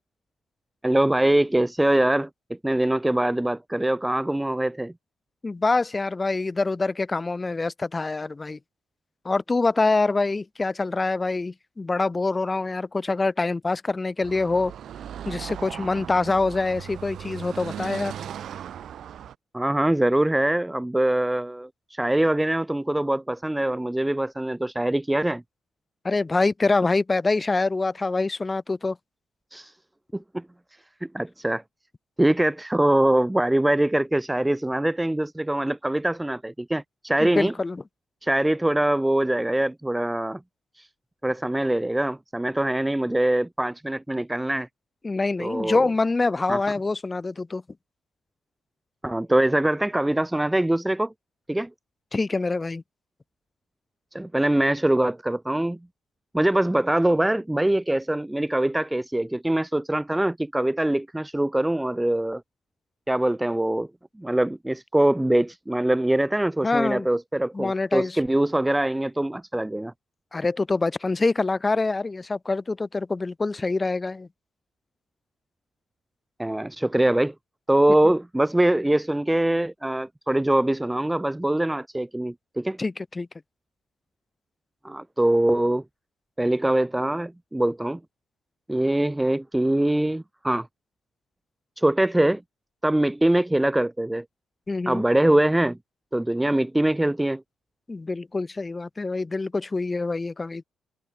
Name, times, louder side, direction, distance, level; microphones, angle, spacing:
voice 1, 0.8-4.9 19.5-25.4 29.5-29.7 30.1-30.4 31.0-31.6 32.2-37.5 38.2-40.4 40.7-40.9 41.2-44.7 45.4-45.8 46.5-46.6 49.0-51.1 51.5-51.7 54.1-55.8 56.3-62.4 63.1-63.9 64.2-69.9 76.4-77.3 77.7-82.8 84.8-85.8 86.4-88.0 88.7-90.7 91.8-92.4 92.8-94.2 94.9-95.8 96.1-97.4, right 1 dB, 10° right, 1.3 m, -23 dB
voice 2, 5.4-8.6 9.2-14.7 15.2-18.1 26.0-29.0 37.2-37.8 45.0-47.6 52.1-52.8 66.6-67.1 67.5-68.2 70.3-74.3 82.8-83.3 94.7-95.0 97.9-100.6, left 3 dB, 25° left, 4.8 m, -25 dB
Car passing by / Traffic noise roadway noise, 14.2-19.3, right 9 dB, 65° right, 7.2 m, -37 dB
cardioid pair, 90°, 0 cm